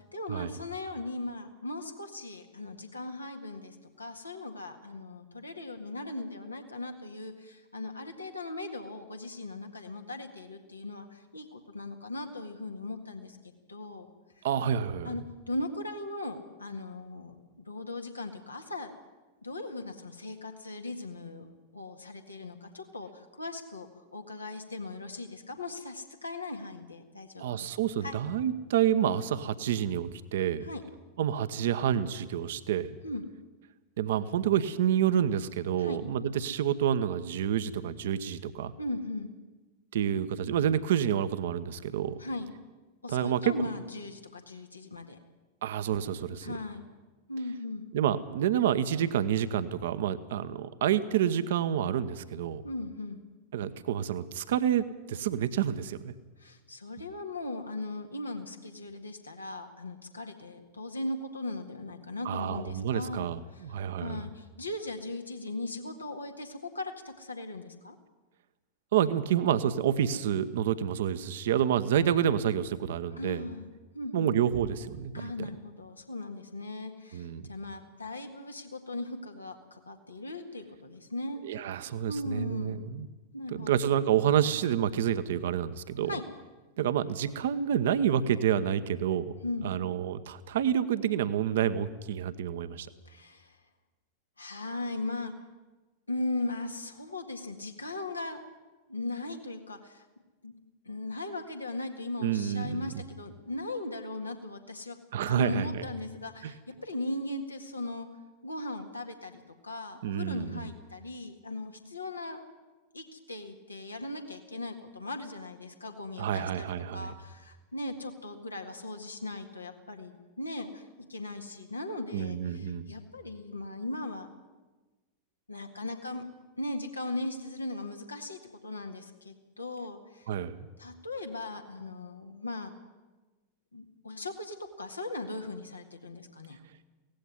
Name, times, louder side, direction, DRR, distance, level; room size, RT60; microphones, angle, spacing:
voice 1, 0.0-13.4 13.7-14.1 15.1-18.9 19.4-21.5 21.7-27.7 28.0-28.2 30.6-30.8 33.0-33.2 35.8-36.0 38.8-39.3 42.2-42.5 43.0-45.2 46.4-46.8 47.3-47.8 52.6-53.2 56.4-63.3 63.6-63.7 64.0-68.0 73.1-74.3 75.1-81.4 82.1-82.9 83.3-83.7 86.1-86.2 89.4-89.7 93.1-93.6 94.4-95.3 96.1-98.4 98.9-100.0 100.4-100.6 100.9-105.0 105.3-108.1 108.4-112.4 112.9-124.3 125.5-126.2 126.6-130.3 130.8-132.7 133.7-136.6, left 2 dB, 80° left, 5 dB, 1.9 m, -38 dB
voice 2, 14.4-15.1 27.4-30.7 31.2-32.9 34.0-38.7 39.9-42.1 43.1-43.7 45.6-46.5 47.9-52.6 53.5-56.1 62.2-64.2 68.9-73.4 74.1-75.5 77.1-77.5 81.4-83.1 83.5-86.2 86.8-89.3 89.6-92.9 102.2-102.9 105.1-105.8 106.4-106.5 110.0-110.7 116.2-117.1 122.1-122.9 130.3-130.6, right 9 dB, 60° right, 13 dB, 1.0 m, -28 dB
17.5 x 15.5 x 9.6 m, 1.2 s
figure-of-eight pair, 90°, 0 cm